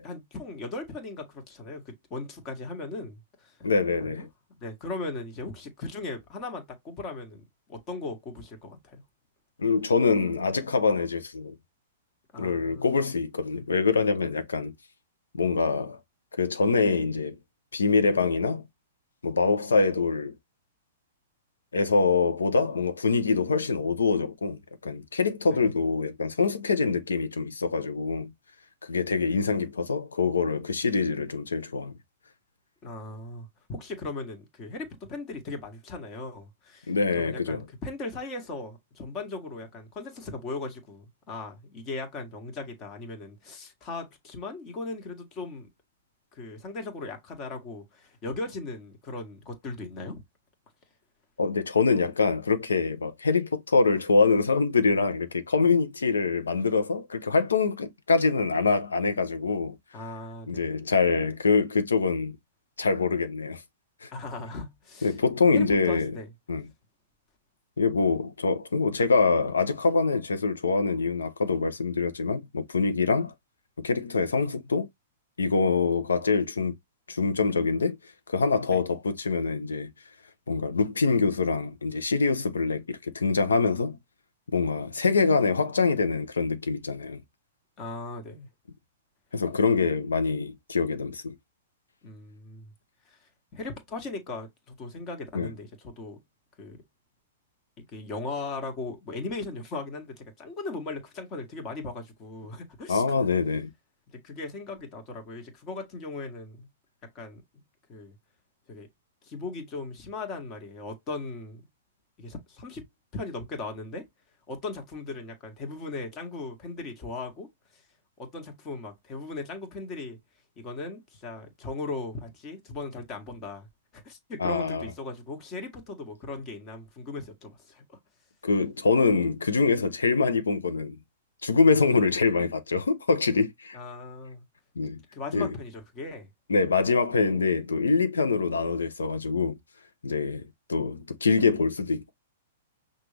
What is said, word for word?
한 총 여덟 편인가 그렇잖아요. 그 원투까지 하면은. 네네네. 네, 그러면은 이제 혹시 그 중에 하나만 딱 꼽으라면은 어떤 거 꼽으실 것 같아요? 음, 저는 아즈카반의 죄수를 아, 꼽을 수 있거든요. 왜 그러냐면 약간 뭔가 그 전에 이제 비밀의 방이나 뭐 마법사의 돌에서보다 뭔가 분위기도 훨씬 어두워졌고 약간 네. 캐릭터들도 약간 성숙해진 느낌이 좀 있어가지고 그게 되게 인상 깊어서 그거를 그 시리즈를 좀 제일 좋아합니다. 아, 혹시 그러면은 그 해리포터 팬들이 되게 많잖아요. 그러면 네, 약간 그죠. 그 팬들 사이에서 전반적으로 약간 컨센서스가 모여가지고, 아, 이게 약간 명작이다. 아니면은 다 좋지만 이거는 그래도 좀 그 상대적으로 약하다라고 여겨지는 그런 것들도 있나요? 어, 근데 저는 약간 그렇게 막 해리포터를 좋아하는 사람들이랑 이렇게 커뮤니티를 만들어서 그렇게 활동까지는 안, 하- 안 해가지고 아, 이제 네. 잘 그, 그쪽은 잘 모르겠네요. 아, 근데 보통 해리포터 하시, 이제 네. 음, 이게 뭐, 저, 뭐 제가 아즈카반의 죄수를 좋아하는 이유는 아까도 말씀드렸지만 뭐 분위기랑 뭐 캐릭터의 성숙도 이거가 제일 중, 중점적인데 그 하나 더 네. 덧붙이면은 이제 뭔가 루핀 교수랑 이제 시리우스 블랙 이렇게 등장하면서 뭔가 세계관의 확장이 되는 그런 느낌 있잖아요. 아, 네. 그래서 그런 게 많이 기억에 남습니다. 음, 해리포터 하시니까 저도 생각이 네. 나는데 이제 저도 그 이- 그 영화라고 뭐 애니메이션 영화긴 한데 제가 짱구는 못 말려 극장판을 되게 많이 봐가지고 아, 네네. 이제 그게 생각이 나더라고요. 이제 그거 같은 경우에는 약간 그 되게 기복이 좀 심하단 말이에요. 어떤 이게 삼십 편이 넘게 나왔는데 어떤 작품들은 약간 대부분의 짱구 팬들이 좋아하고 어떤 작품은 막 대부분의 짱구 팬들이 이거는 진짜 정으로 봤지 두 번은 절대 안 본다. 그런 것들도 아, 있어가지고 혹시 해리포터도 뭐 그런 게 있나 궁금해서 여쭤봤어요. 그, 저는 그 중에서 제일 많이 본 거는 죽음의 성물을 제일 많이 봤죠. 확실히. 아, 네. 그 마지막 예. 편이죠, 그게. 네, 마지막 편인데 또 일, 이 편으로 나눠져 있어가지고 이제 또, 또 길게 볼 수도 있고.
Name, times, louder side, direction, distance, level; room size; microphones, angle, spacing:
voice 1, 0.0-3.7 4.1-4.3 4.6-7.4 7.7-9.0 12.3-13.0 25.5-25.6 32.8-45.7 46.3-50.2 59.9-60.7 64.1-65.2 65.5-66.3 78.7-78.8 87.8-88.5 92.0-92.7 93.1-93.2 93.5-96.2 96.6-96.8 97.8-103.0 104.1-106.7 107.1-107.4 107.9-108.1 108.7-108.9 109.2-111.6 112.2-112.8 113.1-114.1 114.5-117.8 118.2-120.2 120.6-123.7 123.9-127.8 133.7-134.4 135.1-136.3, left 3 dB, 30° left, 1.7 m, -38 dB
voice 2, 3.6-4.3 9.6-11.5 12.4-14.7 15.3-16.0 16.4-17.4 17.7-18.6 19.2-20.3 21.7-28.3 28.8-31.9 36.9-37.6 51.4-59.7 60.5-62.3 62.8-63.6 64.0-64.1 65.0-66.2 66.5-66.7 67.8-73.3 73.8-74.9 75.4-76.7 77.1-78.0 78.3-79.9 80.5-84.0 84.5-87.2 89.3-91.3 95.3-95.5 102.9-103.7 124.4-124.9 128.4-131.0 131.4-133.8 134.8-135.0 135.3-135.5 136.5-139.6 140.0-142.1, left 4 dB, 80° left, 0.9 m, -24 dB
5.9 x 2.7 x 3.4 m
hypercardioid pair, 115°, 0 cm